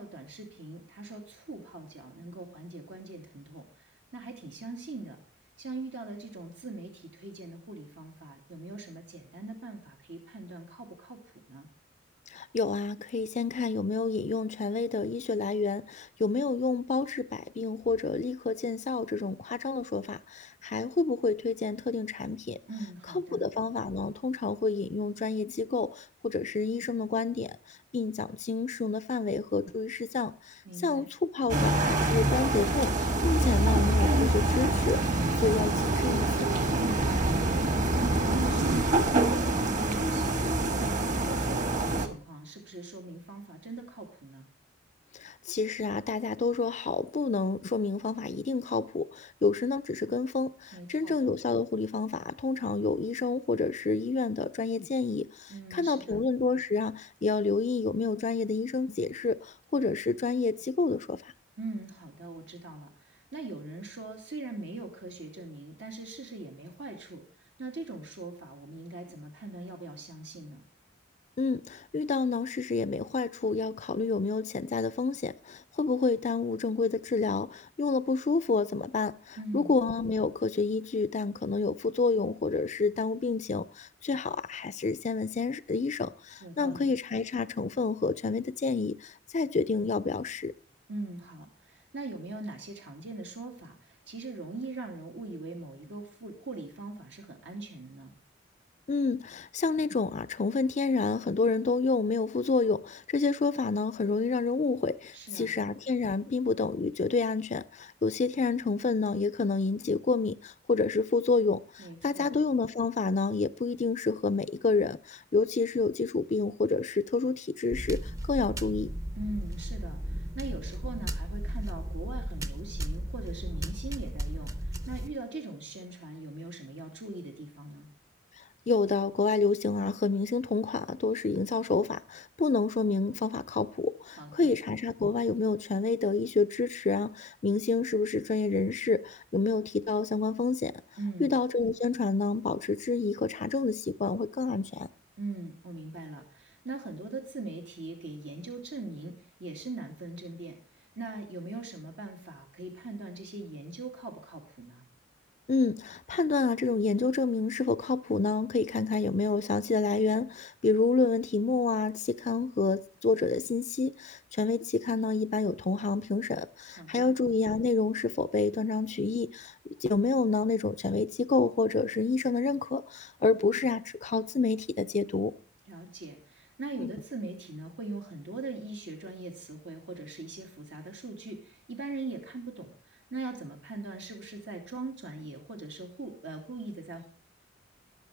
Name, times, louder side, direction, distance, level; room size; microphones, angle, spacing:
voice 1, 0.0-5.2 5.6-11.7 22.7-23.4 30.6-31.1 36.7-40.4 40.7-44.5 50.7-51.2 55.5-56.2 61.6-70.6 79.4-79.7 86.4-86.9 90.9-98.1 105.1-105.6 111.8-112.3 119.2-127.9 134.1-134.5 141.0-141.3 145.2-149.1 149.4-154.8 166.7-167.1 175.7-187.1, right 2 dB, 80° right, 2.3 m, -41 dB
voice 2, 12.3-22.6 23.1-27.5 27.9-30.3 30.8-35.0 35.4-36.3 45.2-61.2 71.4-90.5 98.9-118.0 118.3-118.9 128.7-140.7 141.2-144.9 155.5-169.5 169.8-175.3 176.8-176.9, left 4 dB, 40° left, 0.4 m, -29 dB
sound 1, 31.5-42.1, right 1 dB, 45° right, 1.6 m, -26 dB
sound 2, 33.2-39.0, right 3 dB, 65° right, 0.7 m, -38 dB
sound 3, 117.7-125.1, right 1 dB, 20° right, 0.6 m, -35 dB
13.5 x 11.5 x 3.4 m
head